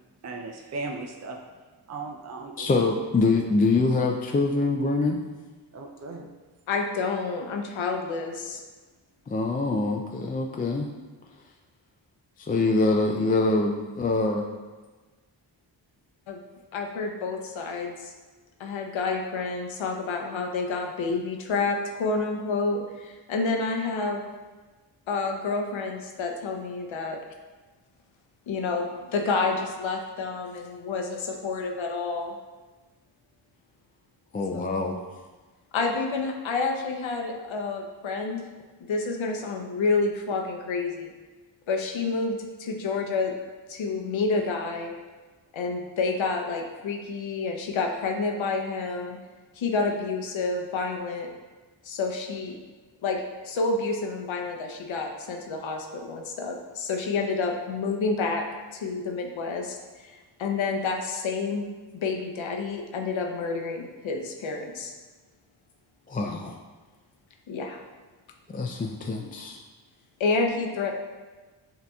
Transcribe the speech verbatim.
and it's family stuff. I don't, I don't So, do do you have children, Brennan? Oh, good. I don't. I'm childless. Oh, okay, okay. So you gotta, you gotta, I've, I've heard both sides. I had guy friends talk about how they got baby trapped, quote unquote, and then I have uh, girlfriends that tell me that, you know, the guy just left them and wasn't supportive at all. oh So wow. I've even I actually had a friend. This is gonna sound really fucking crazy, but she moved to Georgia to meet a guy, and they got like freaky, and she got pregnant by him. He got abusive, violent, so she like so abusive and violent that she got sent to the hospital and stuff. So she ended up moving back to the Midwest, and then that same baby daddy ended up murdering his parents. Wow. Yeah. That's intense. And he threat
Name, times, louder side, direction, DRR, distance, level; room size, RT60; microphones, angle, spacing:
voice 1, 0.2-1.5 1.9-3.0 5.7-6.3, right 3 dB, 35° right, 2 dB, 0.5 m, -37 dB
voice 2, 2.6-5.2 9.3-10.9 12.4-14.4 34.3-35.0 66.1-66.6 68.5-69.6, left 3 dB, 20° left, 2 dB, 0.3 m, -24 dB
voice 3, 6.7-8.6 16.3-16.4 16.7-18.1 18.6-24.3 25.1-27.2 28.5-32.4 34.5-34.7 35.7-38.5 38.9-41.1 41.7-43.3 43.7-44.9 45.5-49.2 49.5-51.3 51.8-52.6 53.0-58.5 58.7-61.7 61.9-64.9 67.5-67.8 70.2-70.9, left 4 dB, 75° left, 3 dB, 0.7 m, -29 dB
6.7 x 2.9 x 2.3 m, 1.3 s
cardioid pair, 45°, 47 cm